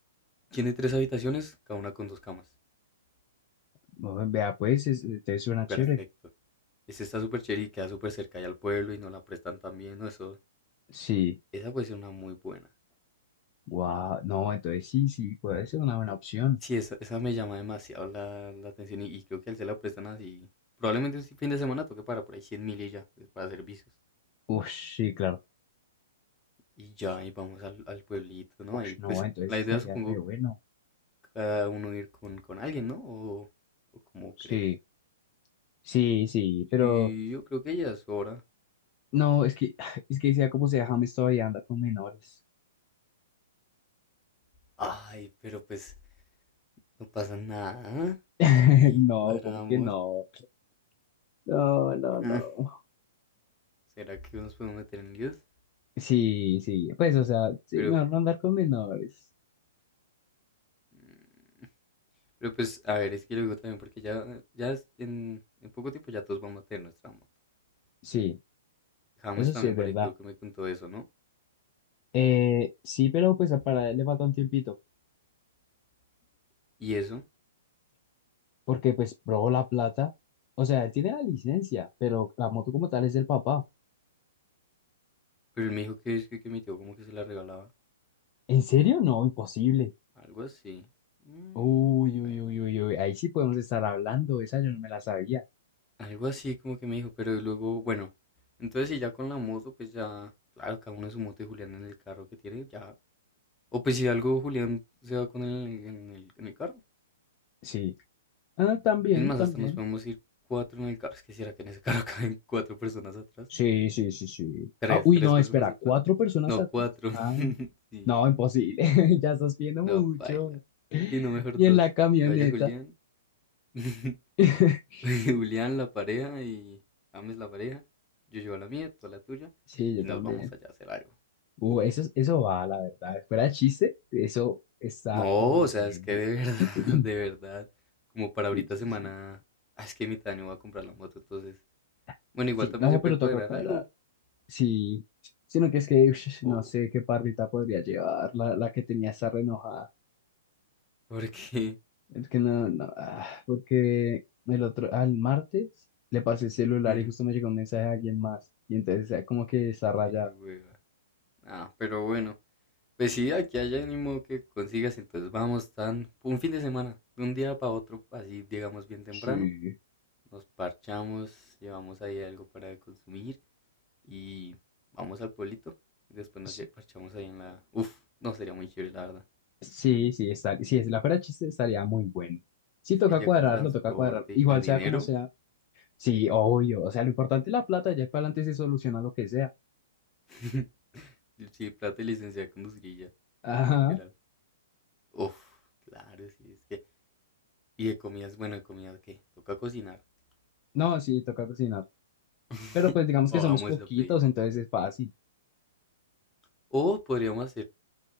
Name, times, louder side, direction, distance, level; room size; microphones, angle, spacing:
voice 1, 0.5-2.4 5.7-5.8 6.9-10.4 11.5-12.6 16.6-20.5 20.8-23.8 26.8-29.2 29.5-30.2 31.3-33.5 34.1-34.6 36.8-38.4 44.8-45.9 47.1-48.2 48.7-49.9 52.2-52.4 54.0-55.4 57.8-58.0 61.0-61.1 62.4-67.2 69.2-71.1 76.8-77.2 85.6-87.7 90.3-90.8 91.2-91.7 96.0-98.1 98.6-100.3 100.6-102.9 103.7-106.8 109.1-110.2 110.5-113.5 114.8-115.9 116.5-118.1 119.8-120.4 121.1-121.8 122.2-122.9 123.7-124.2 125.0-126.8 127.1-127.8 128.3-129.5 130.0-130.4 130.8-131.0 131.7-131.8 135.1-137.7 138.1-139.4 139.8-141.5 142.3-143.8 146.4-146.6 151.1-151.8 156.8-157.1 160.2-160.6 161.4-162.3 163.0-169.5 170.3-173.4 174.1-174.6 175.0-175.6 176.1-176.7 176.9-179.2 183.2-185.1 190.3-190.6 190.9-191.1 191.4-193.1 193.7-194.1 195.1-195.5 195.9-196.6 197.8-199.2 199.5-200.0 202.5-202.8 203.3-204.1 206.7-207.6, left 3 dB, 15° left, 0.8 m, -34 dB
voice 2, 4.0-6.0 10.9-11.4 13.7-16.6 24.5-25.4 28.8-29.5 29.8-30.5 34.4-34.8 35.8-37.1 39.1-42.3 48.4-50.4 51.5-52.7 56.0-59.1 68.0-68.4 69.4-70.1 72.1-74.7 78.7-80.1 80.6-83.6 88.5-89.9 91.6-95.4 107.6-107.9 108.6-109.8 113.5-116.7 117.1-117.5 118.1-120.6 120.9-122.7 124.4-125.1 129.7-130.5 131.6-135.3 136.6-137.1 138.5-138.6 142.6-143.8 144.5-145.0 145.5-149.9 152.1-154.2 154.5-155.7 156.1-158.4 158.7-160.3 169.1-169.7 176.5-176.7 179.6-182.4 182.8-185.3 185.8-189.5 193.4-194.0 200.7-201.8 202.7-205.1, left 11 dB, 35° left, 0.4 m, -26 dB
2.7 x 2.1 x 3.3 m
figure-of-eight pair, 115°, 0 cm